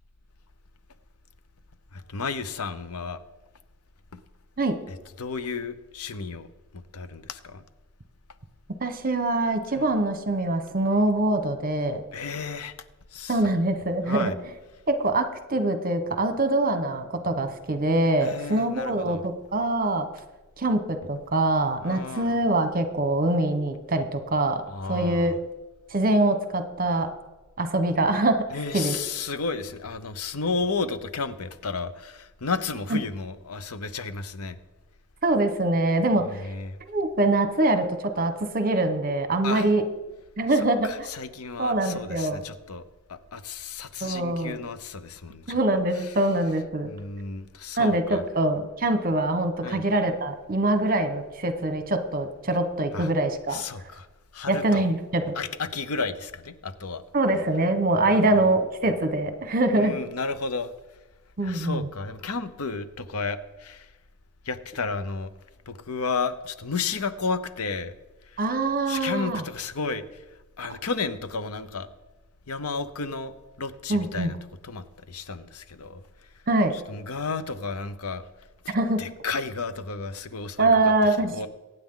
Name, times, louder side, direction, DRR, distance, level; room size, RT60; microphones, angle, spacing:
voice 1, 1.9-3.2 4.1-4.2 5.2-6.5 6.7-7.6 9.8-9.9 12.1-12.7 13.1-13.4 14.1-14.4 18.2-19.2 21.8-22.4 24.7-25.4 28.5-34.6 36.4-36.8 39.4-39.7 40.8-42.8 43.1-45.6 46.9-48.2 49.6-49.8 52.9-53.1 53.5-54.1 54.3-54.8 55.3-57.0 57.9-58.2 59.7-60.7 61.4-63.9 64.5-65.3 65.7-68.0 68.3-68.4 68.9-70.2 70.6-71.9 72.5-74.4 74.6-76.0 76.9-78.2 78.6-80.7 81.3-81.5, left 4 dB, 80° left, 12 dB, 0.9 m, -32 dB
voice 2, 8.8-12.0 13.3-14.3 14.9-20.1 20.6-24.6 24.9-25.4 25.9-27.1 27.6-28.4 28.7-28.9 32.9-33.0 35.2-36.5 36.8-39.8 40.4-41.1 41.6-42.4 44.0-44.6 45.5-46.9 47.8-53.6 54.5-55.3 57.1-59.9 61.4-61.9 68.4-69.4 73.9-74.3 76.5-76.7 78.7-79.0 80.6-81.5, right 2 dB, 40° right, 8 dB, 1.2 m, -24 dB
23.0 x 9.3 x 3.9 m, 1.1 s
head